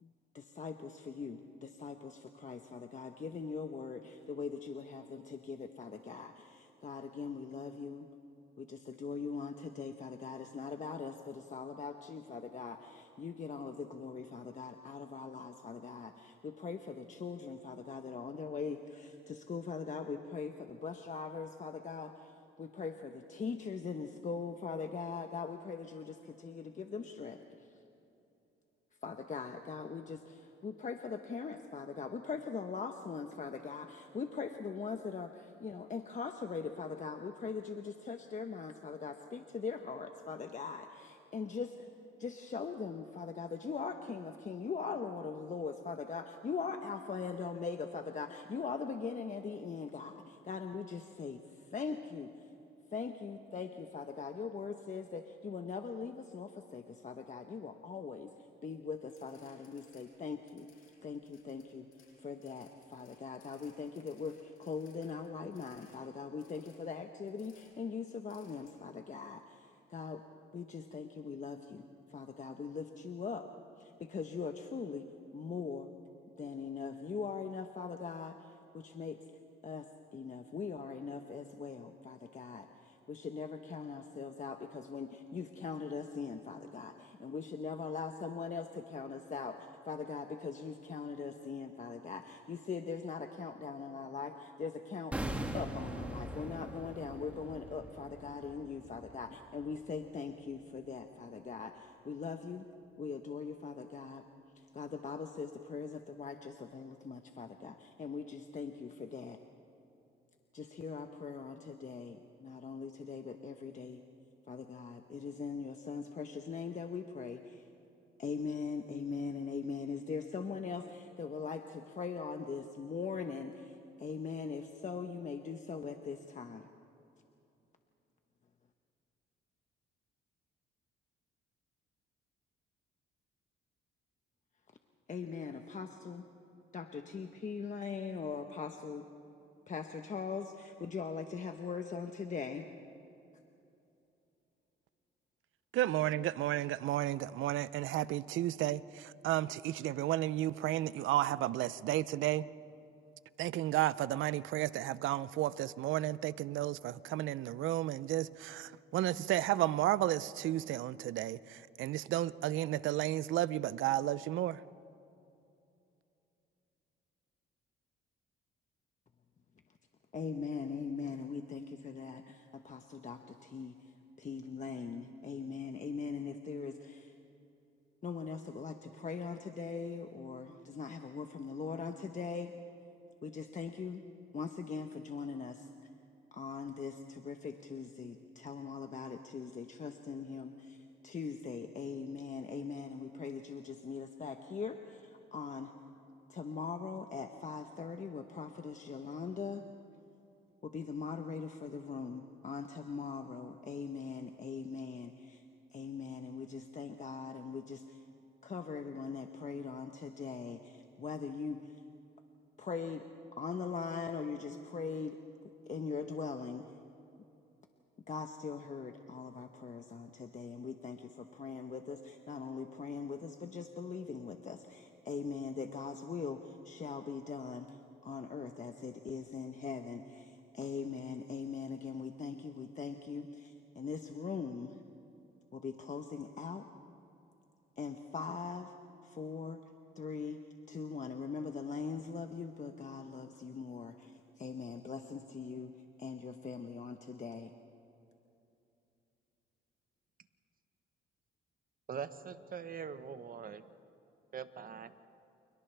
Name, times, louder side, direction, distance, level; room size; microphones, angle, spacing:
voice 1, 0.0-8.1 8.6-27.7 29.0-41.9 42.2-52.5 52.9-60.7 61.0-61.9 62.2-70.2 70.5-73.5 73.8-75.1 75.3-75.9 76.4-79.2 79.6-95.3 95.5-102.6 103.0-104.2 104.7-109.4 110.5-114.0 114.5-117.7 118.2-126.7 135.1-136.2 136.7-139.1 139.7-142.7 170.1-173.9 174.2-177.1 178.0-182.5 183.2-184.0 184.3-185.7 186.3-195.7 196.3-199.6 200.6-205.4 205.7-208.0 208.4-211.8 212.6-213.1 213.3-215.2 215.7-216.6 218.1-234.8 235.5-236.7 237.8-238.7 239.0-239.6 240.0-240.4 240.7-245.7 246.0-247.5, left 5 dB, 40° left, 1.0 m, -41 dB
sound 1, 59.1-60.0 60.3-66.0 66.4-66.8 67.3-67.7 68.3-68.8, left 7 dB, 80° left, 6.9 m, -66 dB
sound 2, 95.1-100.1 100.4-100.6, right 1 dB, 5° right, 2.0 m, -42 dB
voice 2, 145.7-152.5 153.4-164.6, right 14 dB, 80° right, 0.5 m, -32 dB
voice 3, 251.9-253.6 254.3-254.9, right 7 dB, 45° right, 1.1 m, -42 dB
30.0 x 29.0 x 3.4 m
cardioid pair, 90°, 20 cm